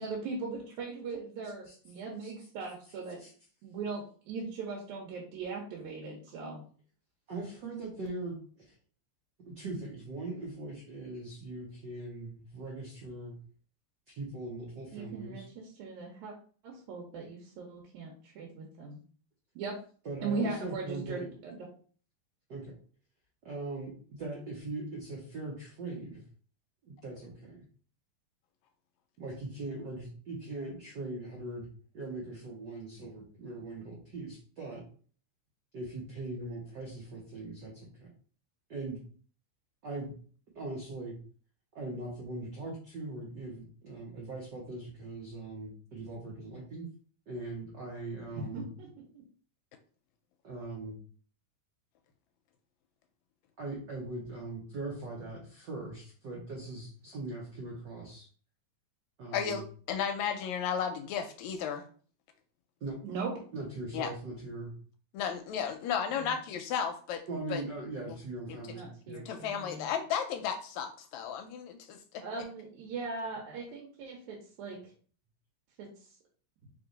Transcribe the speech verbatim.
other people to trade with or yep. make stuff so that we don't, each of us don't get deactivated, so. I've heard that there are two things. One of which is you can register people in multiple families. You can register the household, but you still can't trade with them. Yep, but and I we have to register. That, okay. Um, that if you, it's a fair trade, that's okay. Like you can't, you can't trade one hundred air makers for one silver or one gold piece, but if you pay normal prices for things, that's okay. And I honestly, I'm not the one to talk to or give um, advice about this because um, the developer doesn't like me, and I, um, um, I, I would um, verify that first. But this is something I've came across. Um, Are you? And I imagine you're not allowed to gift either. No. Nope. Not to yourself. Yeah. Not to your. No, yeah, no, no, not to yourself, but well, I mean, but uh, yeah, to your family. To, to, to family. I, I think that sucks, though. I mean, it just. um, yeah, I think if it's like, if it's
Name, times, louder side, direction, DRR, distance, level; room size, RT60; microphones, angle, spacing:
voice 1, 0.0-3.2 3.6-6.6 14.9-16.4 16.6-19.0 19.6-19.8 20.2-21.7 48.3-49.2 63.0-63.3 66.1-66.4 68.7-69.9 72.2-74.9 75.8-76.2, right 4 dB, 80° right, -1 dB, 2.2 m, -39 dB
voice 2, 7.3-8.7 9.5-13.3 14.1-15.4 20.0-21.3 22.5-22.7 23.4-26.2 26.8-27.6 29.2-31.7 31.9-34.8 35.7-38.1 38.7-39.0 39.8-40.1 40.5-41.1 41.7-46.8 47.3-48.7 50.4-51.0 53.6-58.3 59.2-59.6 62.8-63.0 63.5-64.7 67.3-69.3, right 2 dB, 65° right, -3 dB, 1.1 m, -40 dB
voice 3, 59.3-59.6 59.9-61.8 63.9-64.1 65.1-67.2 67.5-67.6 69.3-72.2, left 7 dB, 80° left, 6 dB, 1.8 m, -33 dB
4.6 x 2.9 x 3.9 m, 0.43 s
omnidirectional pair, 3.4 m